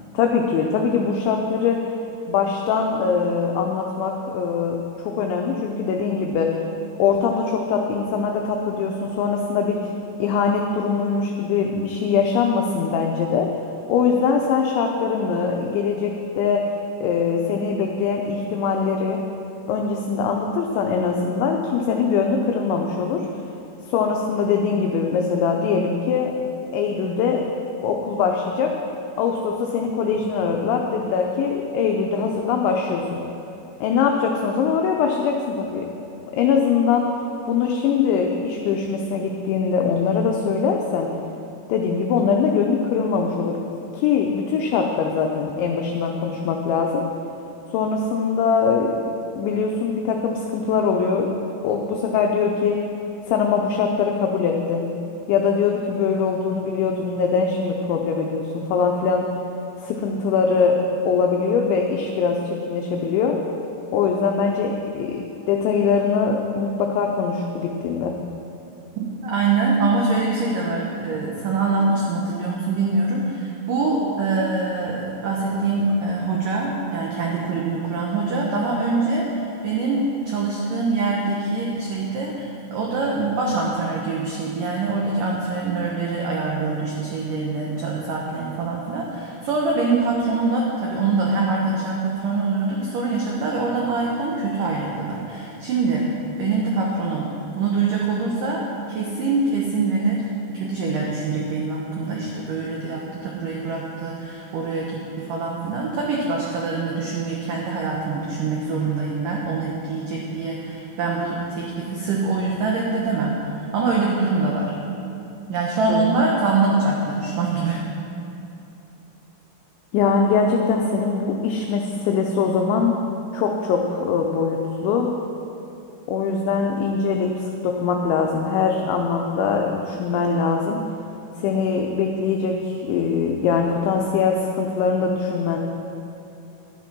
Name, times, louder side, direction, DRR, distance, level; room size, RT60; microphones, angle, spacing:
voice 1, 0.1-1.8 2.3-6.5 7.0-9.9 10.2-13.5 13.9-16.7 17.0-19.2 19.7-23.3 23.9-26.3 26.7-27.4 27.8-28.7 29.2-33.2 33.8-35.9 36.3-37.1 37.5-41.1 41.7-43.6 43.9-47.1 47.7-49.0 49.4-51.3 51.6-52.8 53.3-54.9 55.3-59.3 59.8-60.8 61.1-63.4 63.9-65.2 65.5-68.1 115.9-116.1 119.9-123.0 123.3-125.1 126.1-127.3 127.6-130.8 131.4-135.6, left 5 dB, 80° left, 1 dB, 2.9 m, -22 dB
voice 2, 69.0-96.1 96.4-98.6 98.9-113.4 113.7-114.7 115.5-117.8, right 3 dB, 85° right, -2 dB, 1.8 m, -24 dB
11.0 x 10.0 x 6.0 m, 2.9 s
omnidirectional pair, 5.6 m